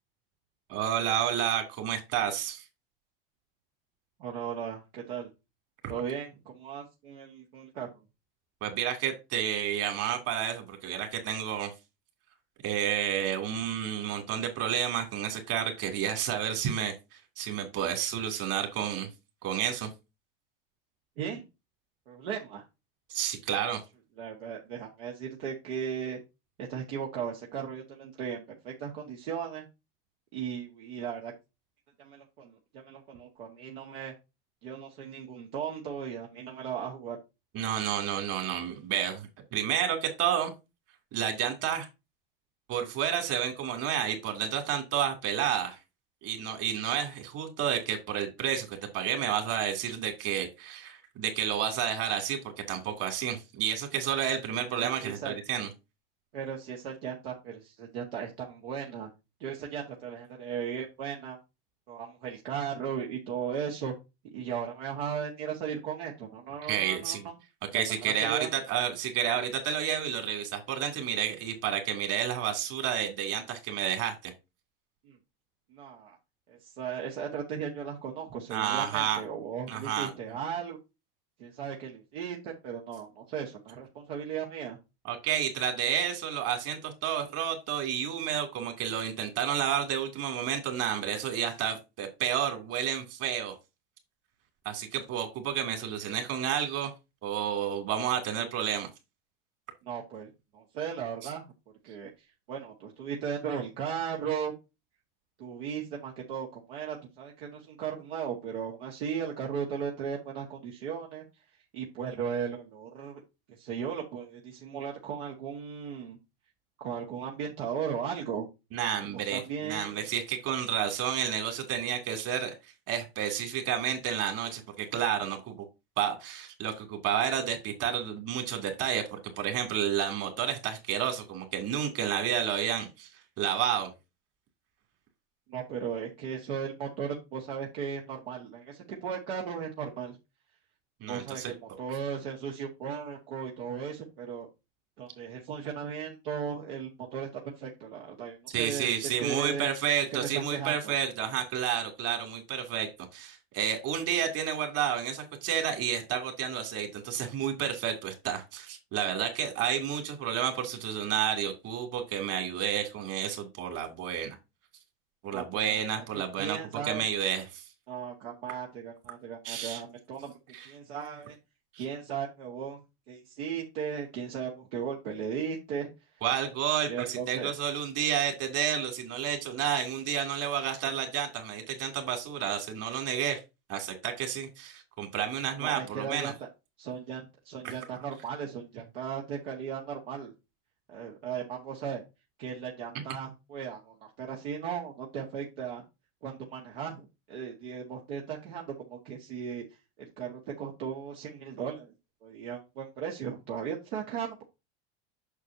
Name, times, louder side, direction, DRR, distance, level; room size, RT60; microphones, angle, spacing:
voice 1, 0.7-2.6 8.6-11.7 12.6-16.9 17.4-19.1 19.4-19.9 23.1-23.8 37.5-40.5 41.1-41.9 42.7-45.8 46.2-52.4 52.7-55.7 66.7-67.3 67.7-74.1 78.5-79.2 79.7-80.1 85.1-93.5 94.6-96.9 97.2-98.9 118.7-122.5 122.9-125.6 126.0-133.1 133.4-133.9 141.0-141.5 148.5-164.4 165.2-166.6 166.8-167.6 169.4-169.8 170.5-170.7 171.8-171.9 176.2-183.4 183.7-186.3, right 9 dB, 50° right, 5 dB, 3.0 m, -30 dB
voice 2, 4.2-5.3 5.9-7.9 21.2-21.4 22.1-22.6 24.2-26.2 26.6-29.6 30.3-31.3 32.0-34.1 34.6-37.2 54.7-55.4 56.3-59.1 59.4-61.4 61.9-63.9 64.3-67.3 67.7-68.5 75.1-75.2 75.7-76.2 76.5-80.8 81.4-84.8 99.8-101.5 101.8-102.1 102.5-104.5 105.4-111.2 111.7-113.2 113.6-116.2 116.8-118.5 119.1-120.0 135.5-140.2 141.1-144.5 145.0-149.7 150.2-150.9 165.3-165.8 166.1-167.0 167.9-170.3 170.7-171.4 171.8-172.8 173.1-175.9 176.9-177.5 185.6-186.3 186.8-190.3 190.9-192.0 192.4-195.8 196.2-199.6 200.0-201.9 202.2-204.4, right 7 dB, 65° right, -2 dB, 2.0 m, -36 dB
8.3 x 6.7 x 2.8 m, 0.25 s
hypercardioid pair, 85°, 31 cm